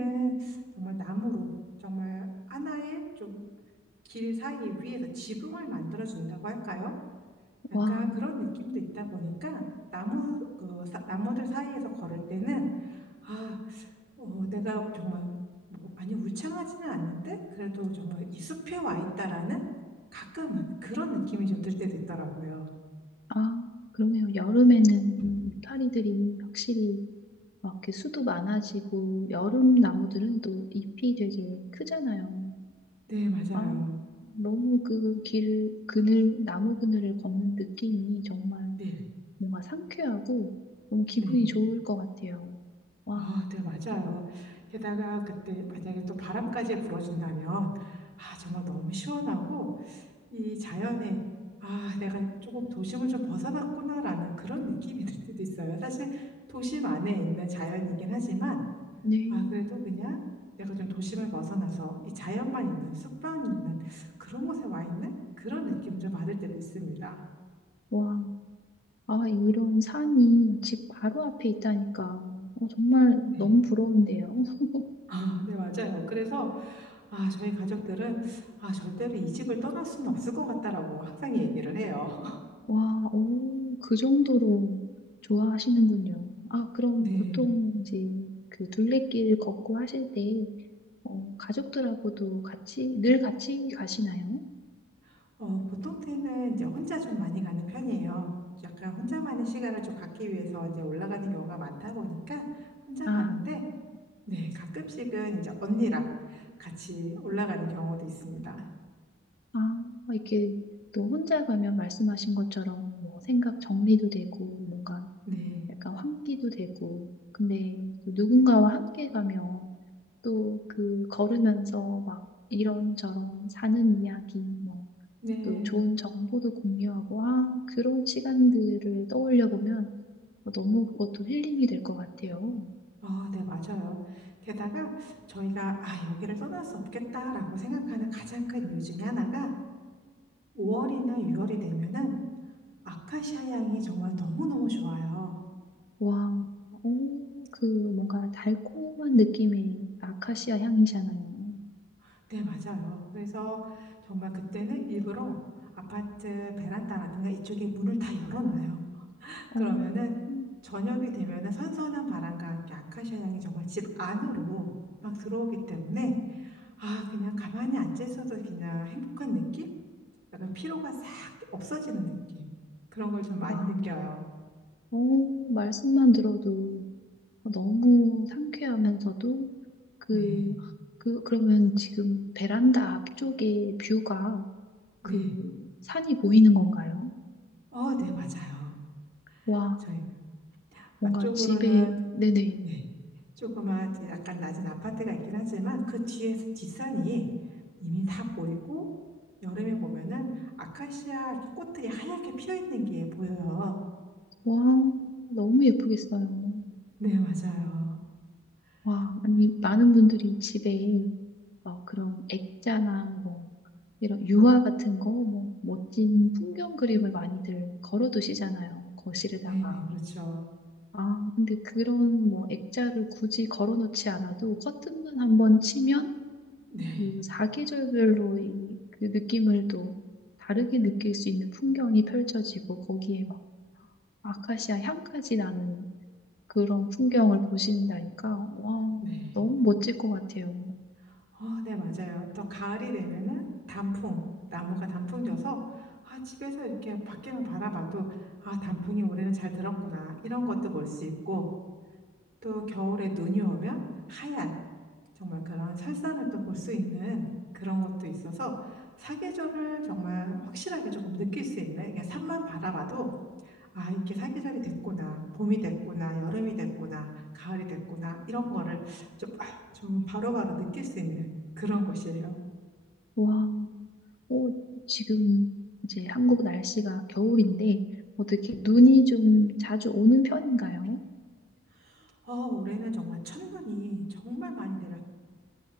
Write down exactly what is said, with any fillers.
정말 나무로 정말 하나의 좀 길 사이 위에서 지붕을 만들어준다고 할까요? 약간 와. 그런 느낌도 있다 보니까 나무, 그 사, 나무들 사이에서 걸을 때는 아, 어, 내가 정말 뭐 많이 울창하지는 않는데 그래도 정말 이 숲에 와 있다라는 가끔은 그런 느낌이 좀 들 때도 있더라고요. 아, 그러네요. 여름에는 음, 파리들이 확실히 막 이렇게 수도 많아지고 여름 나무들은 또 잎이 되게 크잖아요. 네, 아, 맞아요. 너무 그 길, 그늘, 나무 그늘을 걷는 느낌이 정말 네, 뭔가 상쾌하고 너무 기분이 네. 좋을 것 같아요. 와, 아, 네, 맞아요. 게다가 그때 만약에 또 바람까지 불어준다면, 아, 정말 너무 시원하고, 이 자연에, 아, 내가 조금 도심을 좀 벗어났구나라는 그런 느낌이 들 때도 있어요. 사실 도심 안에 있는 자연이긴 하지만, 아, 네. 그래도 그냥 내가 좀 도심을 벗어나서 이 자연만 있는, 숲만 있는 그런 곳에 와 있는 그런 느낌 좀 받을 때도 있습니다. 와, 아, 이런 산이 집 바로 앞에 있다니까 어, 정말 네. 너무 부러운데요. 아, 네, 맞아요. 그래서 아, 저희 가족들은 아, 절대로 이 집을 떠날 수는 없을 것 같다라고 항상 얘기를 해요. 와, 오, 그 정도로 좋아하시는군요. 아, 그럼 네. 보통 이제 그 둘레길 걷고 하실 때, 어, 가족들하고도 같이, 늘 같이 가시나요? 어, 보통 때는 이제 혼자 좀 많이 가는 편이에요. 약간 혼자만의 시간을 좀 갖기 위해서 이제 올라가는 경우가 많다 보니까 혼자 아, 가는데, 네, 가끔씩은 이제 언니랑 같이 올라가는 경우도 있습니다. 아, 이렇게 또 혼자 가면 말씀하신 것처럼 뭐 생각 정리도 되고, 뭔가 네, 약간 환기도 되고, 근데 또 누군가와 함께 가면 또 그 걸으면서 막 이런저런 사는 이야기, 뭐 또 네, 좋은 정보도 공유하고, 아, 그런 시간들을 떠올려 보면 너무 그것도 힐링이 될 것 같아요. 아, 네, 맞아요. 게다가 저희가 아, 여기를 떠날 수 없겠다라고 생각하는 가장 큰 이유 중에 하나가 오월이나 유월이 되면은 아카시아 향이 정말 너무너무 좋아요. 와, 오, 그 뭔가 달콤한 느낌의 아카시아 향이잖아요. 네, 맞아요. 그래서 정말 그때는 일부러 아파트 베란다라든가 이쪽에 문을 다 열어놔요. 어, 그러면은 저녁이 되면은 선선한 바람과 함께 아카시아 향이 정말 집 안으로 막 들어오기 때문에 아, 그냥 가만히 앉아 있어도 그냥 행복한 느낌? 약간 피로가 싹 없어지는 느낌. 그런 걸 좀 많이 와, 느껴요. 오, 말씀만 들어도 너무 상쾌하면서도 그, 네, 그, 그러면 지금 베란다 앞쪽에 뷰가 네. 그 산이 보이는 건가요? 어, 네, 맞아요. 와, 저희 뭔가 집에, 앞쪽으로는 네네. 네, 조그만 이제 약간 낮은 아파트가 있긴 하지만 그 뒤에 뒷산이 이미 다 보이고 여름에 보면은 아카시아 꽃들이 하얗게 피어 있는 게 보여요. 와, 너무 예쁘겠어요. 네, 맞아요. 와, 아니, 많은 분들이 집에 어, 그런 액자나 뭐, 이런 유화 같은 거, 뭐, 멋진 풍경 그림을 많이들 걸어 두시잖아요. 네, 네, 거실에다가. 그렇죠. 아, 근데 그런 뭐 액자를 굳이 걸어 놓지 않아도 커튼만 한번 치면 그 네, 사계절별로 이 그 느낌을 또 다르게 느낄 수 있는 풍경이 펼쳐지고 거기에 막 아카시아 향까지 나는 그런 풍경을 보신다니까 와, 네. 너무 멋질 것 같아요. 어, 네, 맞아요. 또 가을이 되면은 단풍, 나무가 단풍 져서 아, 집에서 이렇게 밖에만 바라봐도 아, 단풍이 올해는 잘 들었구나. 이런 것도 볼 수 있고 또 겨울에 눈이 오면 하얀 정말 그런 설산을 또 볼 수 있는 그런 것도 있어서 사계절을 정말 확실하게 조금 느낄 수 있는 이게 산만 바라봐도 아, 이렇게 사계절이 됐구나, 봄이 됐구나, 여름이 됐구나, 가을이 됐구나 이런 거를 좀, 아, 좀 바로바로 느낄 수 있는 그런 곳이에요. 와, 어, 지금 이제 한국 날씨가 겨울인데 어떻게 눈이 좀 자주 오는 편인가요? 어, 올해는 정말 첫눈이 정말 많이 내렸,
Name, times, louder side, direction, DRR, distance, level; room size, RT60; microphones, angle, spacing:
voice 1, 0.0-1.5 1.8-3.4 4.1-6.9 7.7-9.7 9.9-13.9 14.2-15.3 15.7-19.6 20.1-22.7 33.1-34.0 38.8-39.0 41.2-41.5 43.1-50.0 50.3-51.2 51.6-58.6 59.3-60.2 60.6-65.1 65.4-67.2 73.4-73.5 75.1-82.4 87.0-87.4 95.4-98.3 98.6-103.6 104.3-108.6 115.3-115.7 125.2-125.8 133.0-139.5 140.5-142.1 142.8-145.3 152.0-155.4 155.9-158.8 159.2-160.1 160.6-164.7 165.0-169.7 170.3-171.3 171.6-172.5 172.9-174.2 180.1-180.5 185.0-185.3 187.7-188.8 189.8-190.1 190.7-190.9 191.2-191.9 192.6-192.8 193.4-197.3 197.8-198.8 199.4-203.8 207.0-208.0 219.5-220.5 226.7-227.1 239.0-239.4 241.3-243.4 243.7-244.2 244.5-251.5 252.4-253.8 254.1-254.5 255.2-257.2 257.5-263.1 263.5-267.1 267.3-269.1 269.4-271.3 271.6-272.4 278.5-278.8 281.8-285.0, equal, 50° right, 1 dB, 3.0 m, -33 dB
voice 2, 7.7-8.2 23.3-27.0 27.6-32.6 33.5-33.9 34.3-38.8 39.4-40.5 40.9-42.6 43.1-43.5 59.0-59.6 67.9-68.5 69.1-74.8 82.7-84.8 85.3-87.1 87.4-88.3 88.6-90.5 91.0-94.4 103.1-103.5 109.5-110.5 110.9-115.1 115.8-117.1 117.4-119.7 120.2-122.2 122.5-124.9 125.5-129.9 130.5-132.7 146.0-151.6 159.5-160.0 160.3-160.5 173.5-173.8 174.9-176.8 177.4-179.5 180.1-180.6 181.0-184.5 185.1-185.6 185.9-187.1 189.5-190.1 191.0-192.7 204.4-206.7 208.8-211.1 211.6-213.5 214.0-220.0 220.9-226.1 227.0-229.9 230.4-233.4 234.2-235.9 236.5-240.8 273.2-273.9 274.3-275.5 275.9-277.8 278.2-281.0, left 1 dB, 50° left, 9 dB, 0.7 m, -26 dB
13.5 x 9.1 x 7.3 m, 1.5 s
head